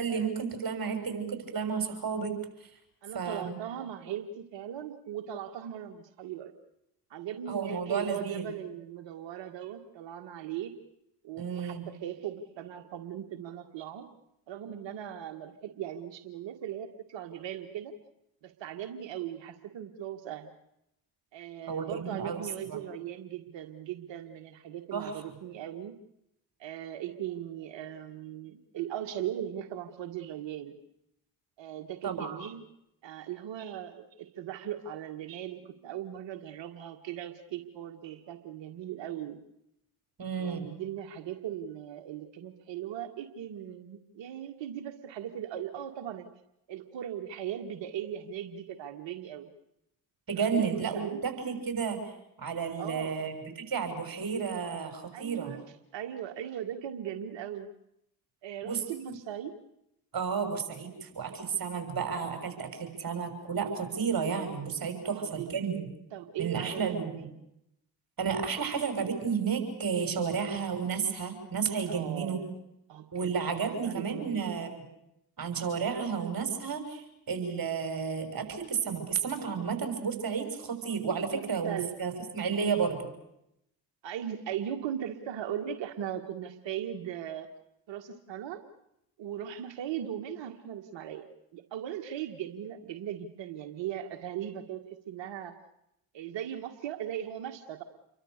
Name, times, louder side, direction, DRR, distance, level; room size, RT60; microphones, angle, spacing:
voice 1, 0.0-2.3 2.6-2.7 3.1-3.6 7.5-8.5 11.4-11.8 21.7-22.4 22.7-22.8 24.9-25.3 32.0-32.4 40.2-40.6 50.3-52.0 52.4-55.5 58.6-59.2 60.1-65.9 66.4-67.3 68.2-72.4 73.1-74.9 75.4-83.0, right 6 dB, 45° right, 7 dB, 6.6 m, -32 dB
voice 2, 3.0-6.5 7.1-10.7 11.2-14.1 14.5-17.9 18.4-20.5 21.3-26.0 26.6-30.8 31.6-32.6 33.0-39.4 40.4-46.3 46.7-49.5 50.3-50.5 50.7-51.2 52.8-53.3 55.1-55.6 55.9-57.7 58.4-59.5 65.0-65.5 66.1-67.3 71.9-72.6 72.9-73.3 73.6-74.4 81.4-81.9 84.0-87.5 87.9-88.6 89.2-95.5 96.1-97.8, right 10 dB, 60° right, 5 dB, 1.9 m, -39 dB
28.5 x 23.5 x 6.8 m, 0.80 s
hypercardioid pair, 50°, 49 cm